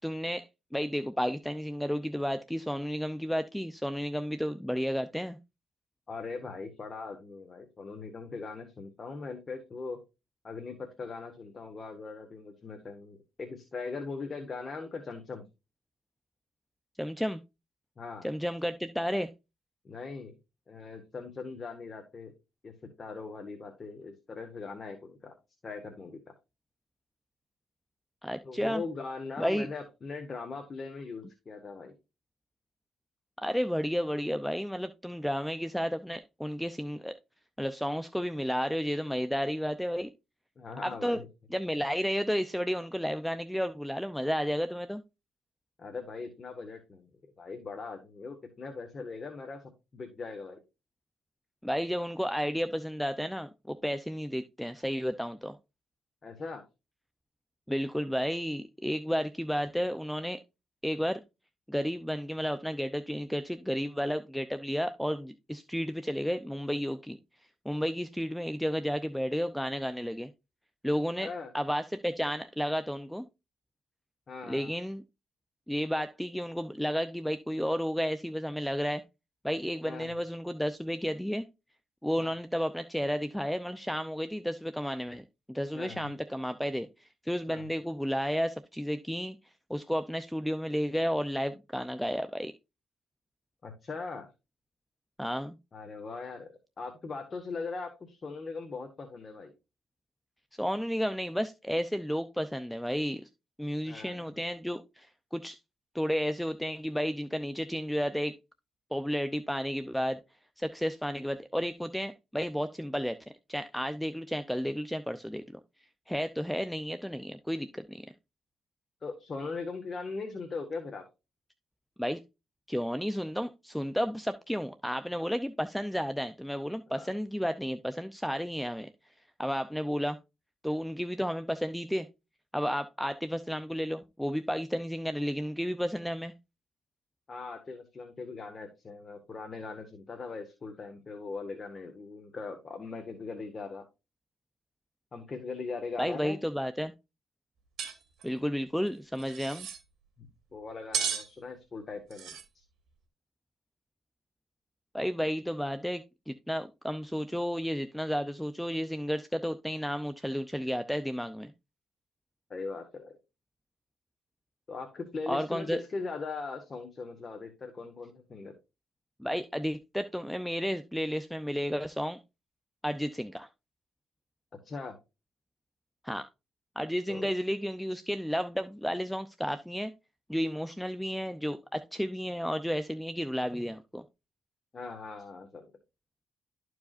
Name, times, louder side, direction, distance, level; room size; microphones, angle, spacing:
voice 1, 0.0-5.4 17.0-17.4 18.2-19.3 28.2-28.8 29.4-29.7 33.4-37.1 37.6-40.1 40.8-41.2 41.5-45.0 51.6-55.6 57.7-60.4 60.8-61.2 61.7-67.2 67.6-70.3 70.8-71.3 71.5-73.2 74.5-75.0 75.7-79.0 79.4-81.5 82.0-89.4 89.7-92.5 95.2-95.6 100.6-103.3 103.6-105.6 105.9-108.3 108.9-110.2 110.6-113.2 113.5-115.6 116.1-118.1 122.0-122.2 122.7-128.9 129.4-130.2 130.6-132.1 132.5-136.3 146.0-146.9 148.2-149.7 154.9-161.5 165.3-165.8 169.2-172.2 172.8-173.5 176.0-176.3 176.8-179.9 180.3-184.0, equal, ahead, 0.6 m, -32 dB
voice 2, 6.1-10.0 10.4-15.4 18.0-18.3 19.8-20.4 20.7-22.3 22.6-22.7 23.0-25.3 25.6-26.2 28.4-31.9 40.5-41.3 45.8-47.1 47.4-49.6 49.9-50.6 56.2-56.6 71.2-71.5 74.3-74.7 79.8-80.1 82.2-82.3 85.7-86.1 87.5-87.7 93.6-94.3 95.7-99.5 103.8-104.2 119.0-121.1 126.9-127.1 137.3-143.8 145.1-146.4 150.2-152.6 162.5-163.1 164.7-168.5 174.6-175.0 177.1-177.3 184.7-185.7, left 4 dB, 40° left, 1.7 m, -40 dB
sound 1, 147.8-148.0 148.2-148.3 149.2-149.8 150.9-151.3 152.1-152.4, right 7 dB, 70° right, 2.3 m, -34 dB
12.5 x 4.8 x 2.5 m
cardioid pair, 90°, 0 cm